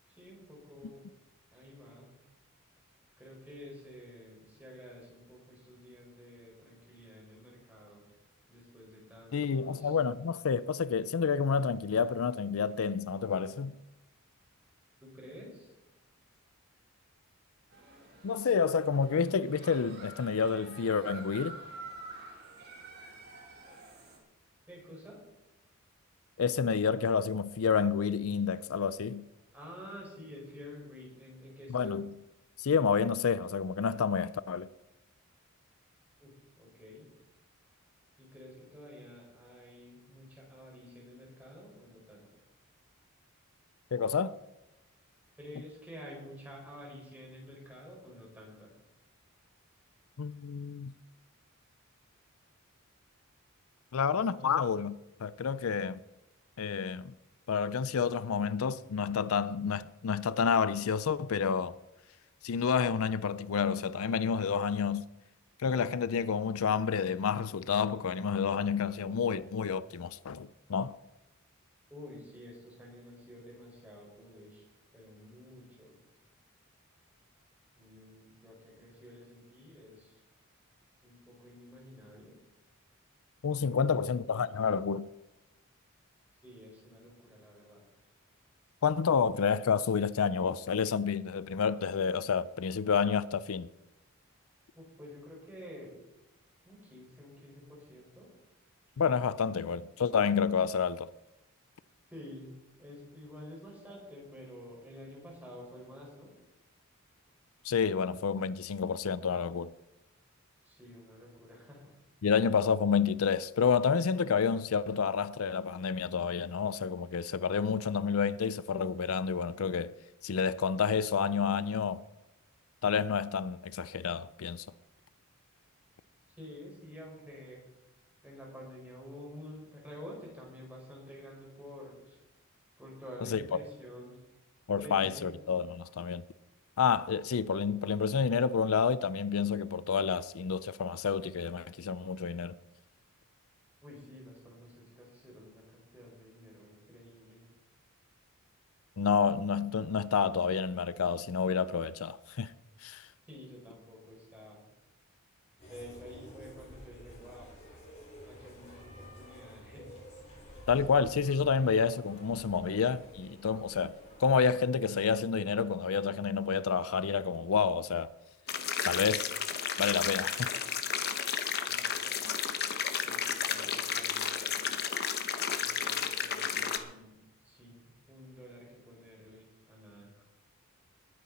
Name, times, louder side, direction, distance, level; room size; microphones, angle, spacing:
voice 1, 0.1-1.0 1.5-2.1 3.2-8.0 8.5-10.0 15.0-15.7 24.7-25.2 29.5-32.0 36.2-37.1 38.2-42.4 45.4-48.8 54.2-54.6 71.9-76.0 77.8-80.2 81.0-82.4 86.4-87.8 94.7-96.0 96.6-98.3 102.1-102.5 102.8-106.3 110.6-112.0 126.3-127.6 128.2-132.2 132.8-134.2 134.7-135.4 143.8-147.5 153.2-154.6 155.7-157.5 158.3-160.0 171.7-172.3 172.9-174.8 175.6-180.2, left 1 dB, 10° right, 5.4 m, -50 dB
voice 2, 9.3-13.8 18.2-21.6 26.4-29.3 31.7-32.1 32.6-34.7 43.9-44.3 50.2-50.9 53.9-54.9 55.2-56.0 56.6-57.1 57.5-61.8 62.4-65.0 65.6-71.0 83.4-85.1 88.8-93.7 99.0-101.1 107.6-109.7 112.2-119.9 120.2-122.0 122.8-124.7 133.3-133.4 134.7-136.2 136.8-142.5 149.0-152.5 152.8-153.1 160.7-168.1 168.8-169.3 169.8-170.5, left 6 dB, 75° left, 0.4 m, -29 dB
sound 1, 17.7-24.2, right 3 dB, 50° right, 4.0 m, -48 dB
sound 2, 155.6-164.4, equal, 30° left, 3.7 m, -51 dB
sound 3, 168.5-176.8, left 8 dB, 50° left, 1.1 m, -32 dB
21.0 x 9.6 x 4.3 m
head